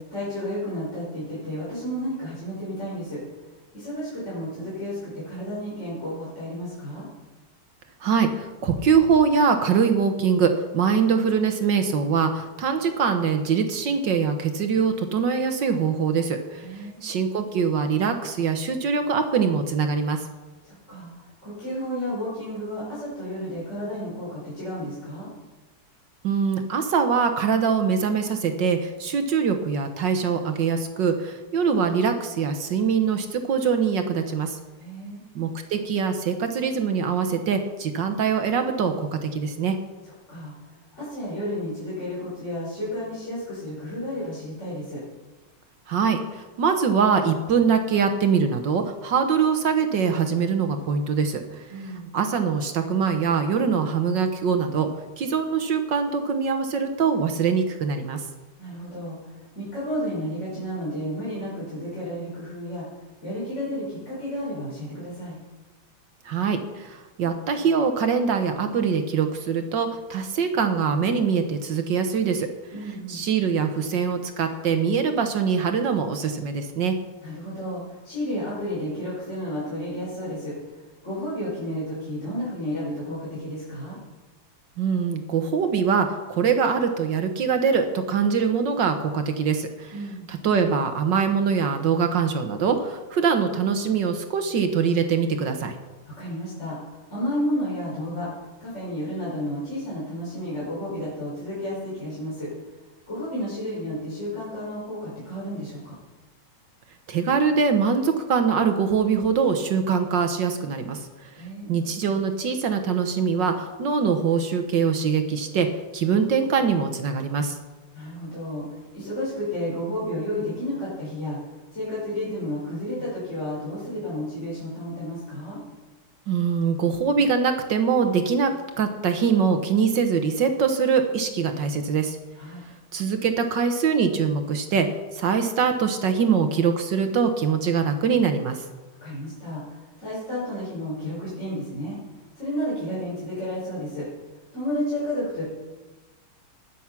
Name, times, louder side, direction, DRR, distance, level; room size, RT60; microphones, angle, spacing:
voice 1, 0.1-3.2 3.7-7.1 16.6-17.0 20.6-25.3 34.8-35.2 40.0-45.0 51.7-52.1 58.6-62.8 63.2-65.4 72.7-73.2 77.2-80.5 81.0-84.0 89.9-90.3 96.2-98.3 98.6-102.5 103.1-105.9 111.4-111.8 117.9-121.4 121.7-125.6 132.3-132.6 139.0-142.0 142.4-144.1 144.5-145.4, equal, 30° left, -9 dB, 5.9 m, -32 dB
voice 2, 8.0-16.7 17.0-20.2 26.2-34.6 35.3-39.8 45.9-51.4 52.1-54.9 55.2-58.2 66.2-72.5 73.1-77.0 84.8-89.9 90.3-95.7 107.1-111.1 111.7-117.6 126.3-132.2 132.9-134.9 135.1-138.6, right 6 dB, 60° right, 7 dB, 1.6 m, -23 dB
20.0 x 7.2 x 6.0 m, 1.2 s
omnidirectional pair, 2.3 m